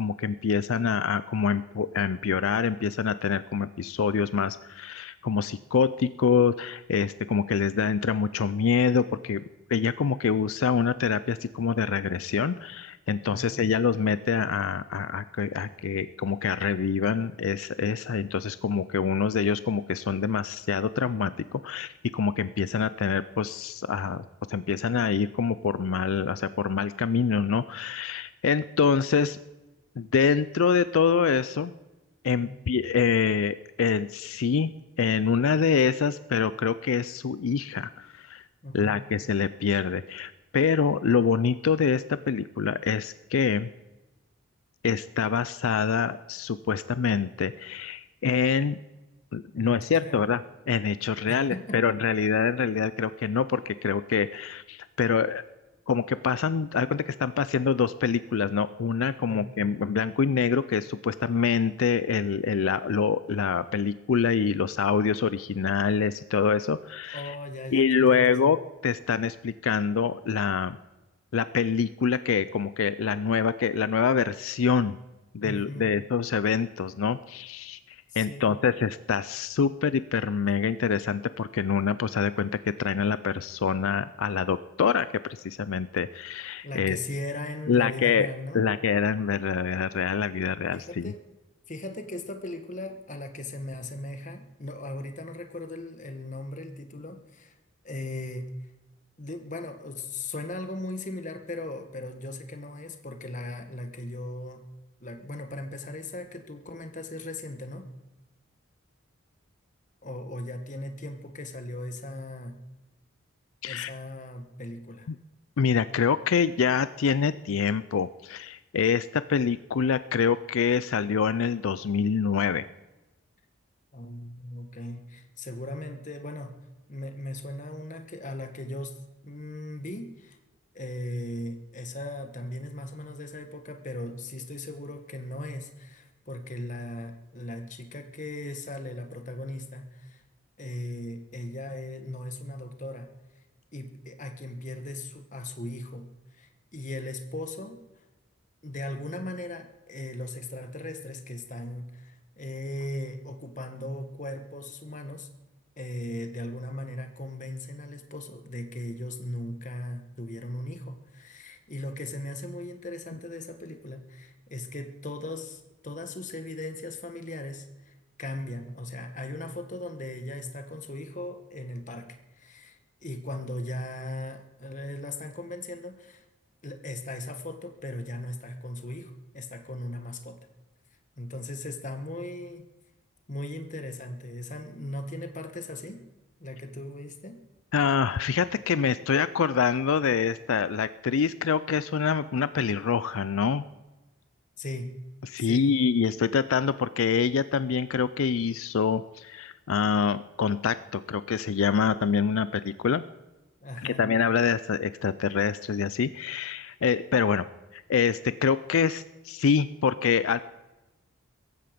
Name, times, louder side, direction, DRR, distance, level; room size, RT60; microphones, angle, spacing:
voice 1, 0.0-9.4 9.7-29.4 30.0-31.7 32.2-34.7 35.0-38.4 38.7-43.7 44.8-48.8 49.3-50.4 50.7-55.4 55.9-67.4 67.7-70.8 71.3-75.0 75.3-87.0 87.7-88.3 88.5-91.1 113.6-113.9 115.1-115.2 115.6-122.7 187.7-193.6 195.2-203.0 203.8-207.4 207.7-210.4, left 6 dB, 80° left, 16 dB, 0.4 m, -25 dB
voice 2, 13.3-13.7 32.4-32.6 38.6-39.0 49.5-50.3 51.3-51.8 59.3-59.5 67.1-68.4 75.4-75.9 78.1-78.6 86.6-88.7 90.7-91.2 91.7-97.6 97.8-98.5 99.2-104.6 105.0-107.9 110.0-112.6 113.6-115.1 123.9-126.6 126.9-129.0 129.2-130.4 130.7-140.2 140.6-143.1 143.7-146.1 146.3-147.8 148.6-155.3 155.8-167.9 168.2-176.2 176.6-180.4 181.2-182.6 183.3-186.1 186.4-187.4 194.6-194.9 195.4-195.8 203.6-204.0, left 1 dB, 35° left, 7 dB, 1.4 m, -38 dB
16.5 x 14.5 x 5.1 m, 1.1 s
head